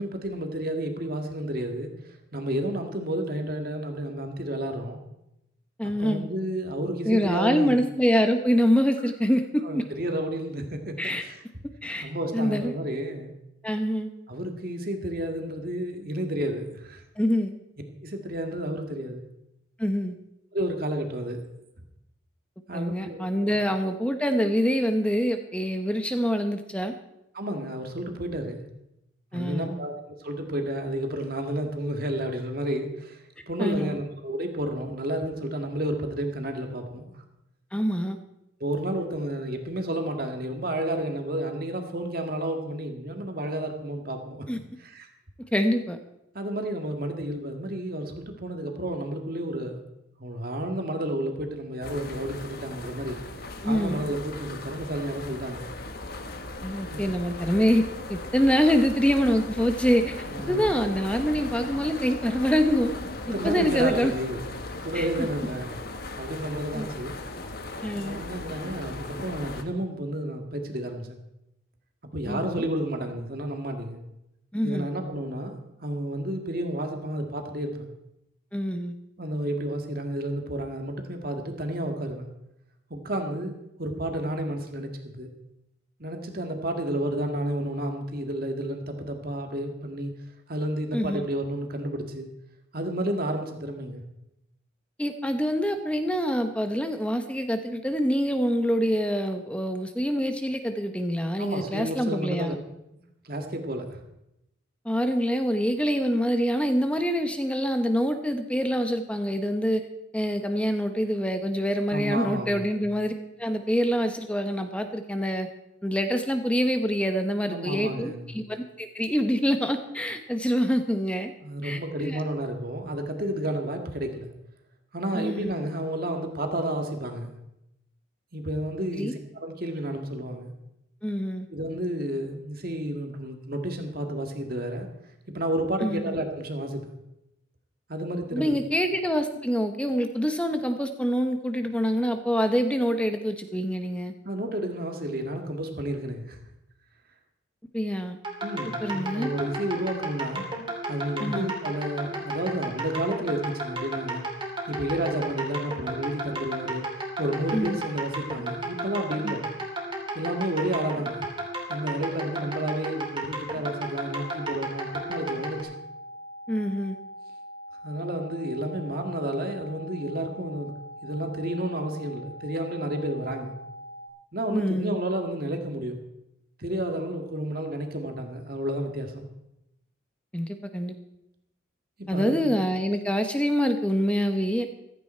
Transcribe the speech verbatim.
இதை பற்றி நமக்கு தெரியாது, எப்படி வாசிக்கணும்னு தெரியாது. நம்ம ஏதோ ஒண்ணு அமுத்தும்போது டொய டொய டொயன்னு அப்படி நம்ம அமுத்திட்டு விளையாடுறோம். ஆ. அப்போ வந்து அவருக்கு இசை ஒரு ஆள் தெரியாதுன்னு மனசுல யாரோ போய் நம்ப வச்சிருக்காங்க. ஆ பெரிய ரவுடின்னு நம்ப அந்த வச்சுட்டாங்கன்ற மாரி, ஆஹ. அவருக்கு இசை தெரியாதுன்றது எனக்கு தெரியாது. ம்ஹ்ம். எனக்கு இசை தெரியாதுன்றது அவருக்கு தெரியாது. ம்ஹ்ம். அப்படி ஒரு காலகட்டம் அது. அது சூப்பருங்க. வந்து அந்த அவங்க போட்ட அந்த விதை வந்து எ விருட்சமா வளர்ந்துருச்சா? ஆமாங்க. அவர் சொல்ட்டு போயிட்டாரு. ஆ. "நீ என்னப்பா இப்படி சொல்ட்டு போயிட்ட, அதுக்கப்புறம் நான் தானே தூங்கவே இல்ல." அப்படின்ற மாரி. இப்ப ஒண்ணும் இல்லங்க. ஆஹ. நம்ம ஒரு உடை போடுறோம். நல்லா இருக்குன்னு சொல்ட்டா நம்மளே ஒரு பத்து டைம் கண்ணாடில பார்ப்போம். ஆமா. ஒரு நாள் ஒருத்தவங்க எப்பயுமே சொல்ல மாட்டாங்க. "நீ ரொம்ப அழகா இருக்கன்னும்போது" அன்னைக்கு தான் ஃபோன் கேமராலாம் ஓப்பன் பண்ணி, உண்மையாலுமே நம்ம அழகா தான் இருக்கோமான்னு பார்ப்போம். கண்டிப்பா. அது மாரி நம்ம ஒரு மனித இயல்பு. அது மாரி அவர் சொல்ட்டு போனதுக்கப்புறம் நம்மளுக்குள்ளேயே ஒரு ஒரு ஆழ்ந்த மனதில உள்ள போயிட்டு நம்ம யாரோ ஒரு ரவுடி பண்ணிட்டாங்கன்ற மாரி, ஆழ்ந்த ம். மனதில போயிட்டு ஒரு திறமைசாலின்னு சொல்ட்டாங்க. ஓகே. நம்ம திறமை இத்தன நாள் இது தெரியாம நமக்கு போச்சே. ஆமா. அதுதான் அந்த ஹார்மோனியம் பார்க்கும்போதெல்லாம் கை பரபரங்கும். இந்த இப்ப தான் மாரி எனக்கு அது கண் பரவாயில்லையே. கூடவே தானே இருந்தாங்க. அப்படின்ற மாரி தான் ஆச்சு. அ. அதுக்கப்புறம் அதுக்கப்புறம் தினமும் இப்ப வந்து நான் பயிற்சி எடுக்க ஆரம்பிச்சேன். அப்ப யாரும் ஓஹோ! சொல்லிக் குடுக்க மாட்டாங்க. நீங்க சொன்னா நம்ப மாட்டீங்க. இத ம்ஹ்ம். நான் என்ன பண்ணுவேன்னா, அவங்க வந்து பெரியவங்க வாசிப்பாங்க. அத பார்த்துட்டே இருப்பேன். ம். அந்த எப்படி வாசிக்கிறாங்க, எதுலேருந்து போறாங்க, அத மட்டுமே பார்த்துட்டு தனியா உட்காருவேன். உட்கார்ந்து ஒரு பாட்ட நானே மனசுல நெனச்சுக்கிட்டு, நெனச்சுட்டு அந்த பாட்டு இதில வருதான்னு நானே ஒண்ணு ஒண்ணா அமுத்தி, இது இல்ல, இது இல்லன்னு தப்பு தப்பா அப்படியே பண்ணி, அதுலேருந்து இந்த பாட்டு ம்ஹ்ம். எப்படி வரணும்னு கண்டுபிடிச்சு, அது மாரிலேருந்து ஆரம்பிச்ச திறமைங்க. இ அது வந்து அப்படின்னா, அப்ப அதெல்லாம் வாசிக்க கத்துக்கிட்டது நீங்க உங்களுடைய ஒ சுய முயற்சியிலே கத்துக்கிட்டீங்களா? ஆமா. நீங்க சுய கிளாஸ்லாம் முயற்சியில மட்டும் போகலையா? தான் கத்துக்கிட்டேன். கிளாஸ்க்கே போல. பாருங்களேன், ஒரு ஏகலைவன் மாதிரி. ஆனா இந்த மாதிரியான விஷயங்கள்லாம் அந்த நோட்டு இது பேர்லாம் வச்சிருப்பாங்க. இது வந்து அ கம்மியான நோட்டு, இது வே கொஞ்சம் வேற ஆமா, மாதிரியான நோட்டு ஆமா. அப்படின்ற மாதிரி அந்த பேர்லாம் வச்சிருக்குவாங்க. நான் பார்த்துருக்கேன். அந்த அந்த லெட்டர்ஸ்லாம் புரியவே புரியாது. அந்த மாரி ஆமா, இருக்கும். ஏ ஆமாங்க. Two, C one, C three இப்படின்லாம் வச்சுருவாங்கங்க. அது ரொம்ப கடினமான ஒண்ணா இருக்கும். அத கத்துக்கிறதுக்கான வாய்ப்பு கிடைக்கல. ஆனா ஆஹ. எப்படின்னாங்க, அவங்கலாம் வந்து பார்த்தா தான் வாசிப்பாங்க. இப்ப வந்து சரி. இசை நாதம், கேள்வி நாதம்னு சொல்லுவாங்க. ம்ஹ்ம். இது வந்து இசை நொட்டேஷன் பார்த்து வாசிக்கிறது வேற. இப்ப நான் ஒரு பாடம் ம்ஹ்ம். கேட்டாலே அடுத்த நிமிஷம் வாசிப்பேன். அது மாரி அப்ப திறமை. நீங்க கேட்டுட்டு வாசிப்பீங்க ஓகே. உங்களுக்கு புதுசா ஒண்ணு கம்போஸ் பண்ணணும்னு கூட்டிட்டு போனாங்கன்னா, அப்போ அத எப்படி நோட்ட எடுத்து வச்சுக்குவீங்க நீங்க? நான் நோட் எடுக்கணும்னு அவசியம் இல்லையே. நானும் கம்போஸ் பண்ணியிருக்கேனே. அப்படியா? ம். சூப்பருங்க. அது ஒரு இசைய உருவாக்கணும்னா, அது நீங்க வந்து ஆஹா. பல அதாவது அந்த காலத்தில இருந்துச்சுங்க எப்படின்னா, இப்ப இளையராஜா மாதிரிலாம் என்ன பண்ணுவாங்க, எழுதி தந்துருவாரு. ஒரு நூறு ம்ஹ்ம். பேர் சேர்ந்து வாசிப்பாங்க. இப்பலாம் அப்படி இல்ல. எல்லாமே ஒரே ஆளா தான். நம்ம இளையராஜா வந்து நம்மளாவே ஒரு கிட்டார் வாசிக்கலாம், கீபோர்டு டெக்னாலஜி வளர்ந்துருச்சு. ம்ஹ்ம். அதனால வந்து எல்லாமே மாறுனதால, அது வந்து எல்லாருக்கும் அது இதெல்லாம் தெரியணும்னு அவசியம் இல்ல. தெரியாமலே நெறைய பேர் வராங்க. என்ன ஒண்ணு ம். தெரிஞ்சவங்களால வந்து நிலைக்க முடியும். தெரியாதவங்க ரொம்ப நாள் நினைக்க மாட்டாங்க. அவ்வளோதான் வித்தியாசம். கண்டிப்பா, கண்டிப்பா. இப்ப அது அதாவது அ எனக்கு ஆச்சரியமா இருக்கு உண்மையாவே.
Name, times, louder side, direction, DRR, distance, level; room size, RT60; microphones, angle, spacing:
voice 1, 0.0-5.0 5.8-7.8 9.6-11.4 12.0-13.3 14.3-17.0 18.0-19.3 20.5-21.4 22.7-23.6 27.3-28.7 29.3-29.9 30.2-37.1 38.6-44.4 44.8-45.1 46.3-49.8 50.2-53.2 53.6-55.7 56.9-57.0 60.3-60.6 63.3-64.4 64.8-65.8 66.2-67.2 67.9-71.2 72.1-74.0 74.6-77.9 79.2-82.3 82.9-83.5 83.8-85.3 86.0-90.1 90.5-92.3 92.7-94.0 101.4-102.5 102.9-104.0 111.9-112.8 117.5-118.3 121.4-124.3 124.9-127.3 128.3-130.5 131.5-134.9 135.3-137.0 137.9-138.6 144.2-146.4 148.4-150.5 150.9-154.3 154.7-156.9 157.2-159.5 160.2-161.3 161.7-165.8 167.8-170.7 171.0-173.5 174.3-176.0 176.6-179.3 182.0-182.6, right 1 dB, 45° right, 4 dB, 1.9 m, -31 dB
voice 2, 5.8-6.3 7.0-9.8 11.0-11.2 11.8-12.7 13.6-14.1 17.2-17.5 19.8-20.2 22.7-26.9 29.3-29.8 33.6-34.0 37.7-38.2 44.5-44.6 45.5-46.0 53.6-54.0 56.6-57.8 58.1-62.9 63.3-64.1 64.9-65.1 66.7-66.9 67.8-68.2 72.3-72.7 74.5-74.9 78.5-78.9 90.9-91.2 95.0-102.6 104.8-109.8 110.1-113.1 113.4-115.5 115.8-121.3 121.6-122.2 125.1-125.5 129.0-129.1 131.0-131.5 135.8-136.1 138.3-144.1 147.7-148.2 148.8-149.3 151.2-151.5 157.5-157.8 159.2-159.3 166.5-167.0 174.5-175.0 180.3-181.0 182.1-184.7, equal, 5° left, 7 dB, 1.0 m, -25 dB
sound 1, 51.8-69.6, left 2 dB, 50° left, 1.3 m, -37 dB
sound 2, 148.2-165.6, right 2 dB, 25° right, 2.8 m, -33 dB
sound 3, 164.2-174.1, equal, 65° left, 3.8 m, -42 dB
15.0 x 14.0 x 4.4 m, 0.85 s
head